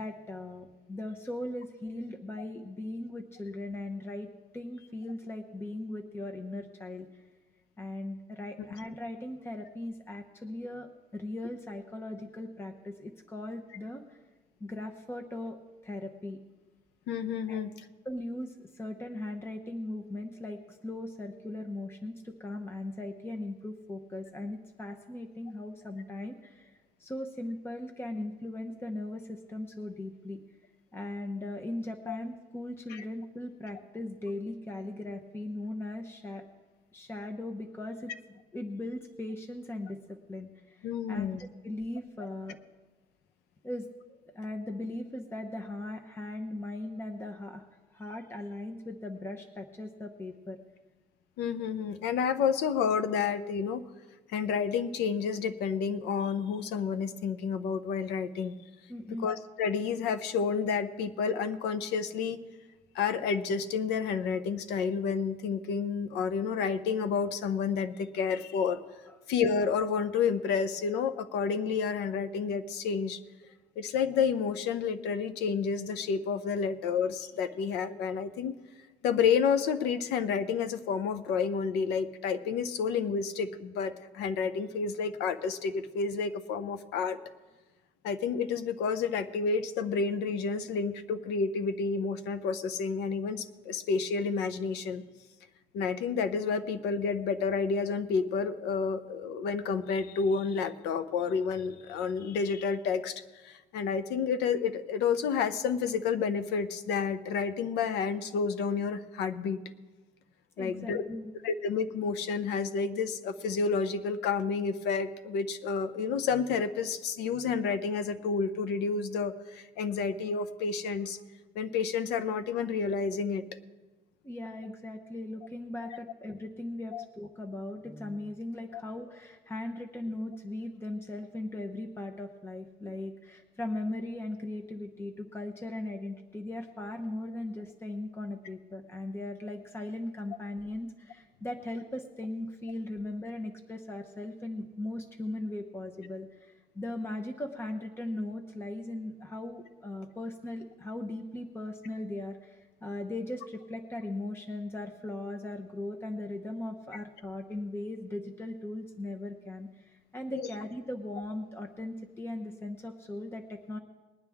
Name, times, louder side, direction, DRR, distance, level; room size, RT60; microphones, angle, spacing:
voice 1, 0.0-7.3 7.8-14.2 14.6-15.6 15.8-16.4 17.5-17.6 18.0-30.4 30.9-36.4 36.9-42.6 43.6-43.9 44.3-50.6 58.9-59.3 69.1-69.2 110.6-111.3 124.2-163.8, left 1 dB, 15° left, 4 dB, 0.9 m, -39 dB
voice 2, 17.1-17.7 32.1-32.2 32.9-33.0 40.8-41.4 51.4-53.8 54.3-58.5 59.2-62.4 62.9-68.8 69.3-73.2 73.8-78.6 79.0-87.2 88.0-95.0 95.7-109.6 110.6-111.0 111.4-121.2 121.5-123.4 125.8-126.0 126.9-127.1 128.7-128.8 160.3-160.5, left 6 dB, 85° left, 12 dB, 0.8 m, -30 dB
20.5 x 9.7 x 3.5 m, 1.2 s
cardioid pair, 110°, 17 cm